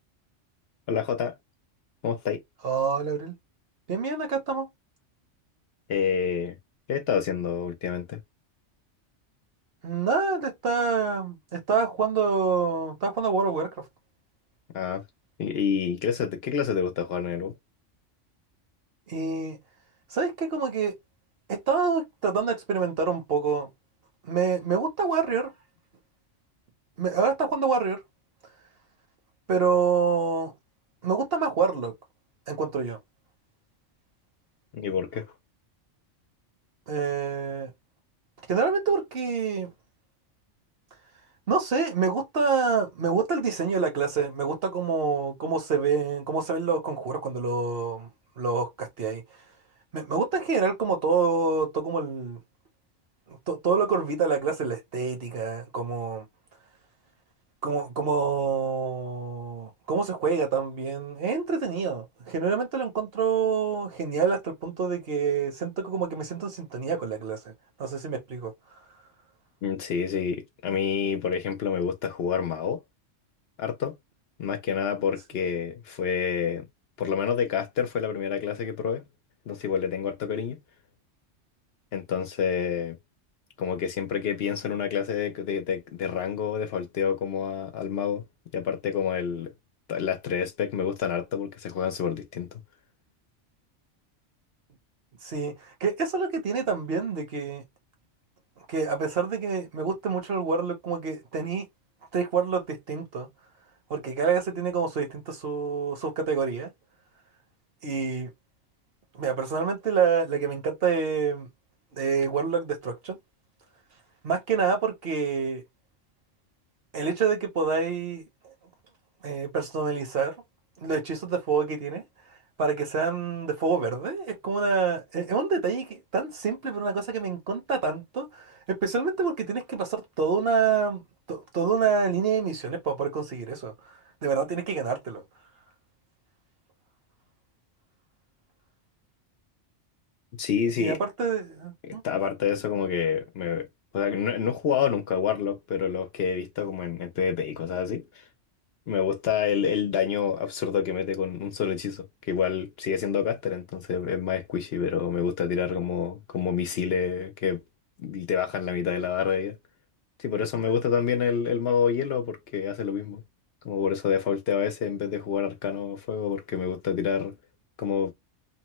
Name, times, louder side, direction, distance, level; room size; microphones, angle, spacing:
voice 1, 0.9-1.3 2.0-2.4 5.9-6.6 6.9-8.2 14.7-15.0 15.4-17.5 34.7-35.3 69.6-72.8 73.6-73.9 74.4-76.7 77.0-79.0 79.5-80.6 81.9-83.0 83.6-88.2 88.5-89.5 89.9-92.6 140.4-141.0 141.9-143.7 143.9-148.2 148.9-157.6 158.0-159.6 160.2-163.2 163.6-167.3 167.8-168.1, left 7 dB, 65° left, 0.7 m, -28 dB
voice 2, 2.6-3.3 3.9-4.7 9.8-13.8 19.1-19.6 20.1-20.9 21.5-23.7 24.2-25.5 27.0-28.0 29.5-30.5 31.0-31.9 32.5-33.0 36.9-37.7 38.5-39.7 41.5-48.1 48.4-49.2 49.9-52.4 53.3-56.2 57.6-67.4 67.8-68.5 95.2-97.6 98.7-101.6 102.1-103.3 103.9-106.7 107.8-108.3 109.1-111.5 111.9-113.2 114.2-115.6 116.9-118.5 119.2-120.3 120.8-122.0 122.6-131.0 131.3-133.9 134.2-135.2 140.8-142.0, right 5 dB, 55° right, 1.0 m, -27 dB
2.8 x 2.1 x 2.9 m
omnidirectional pair, 1.3 m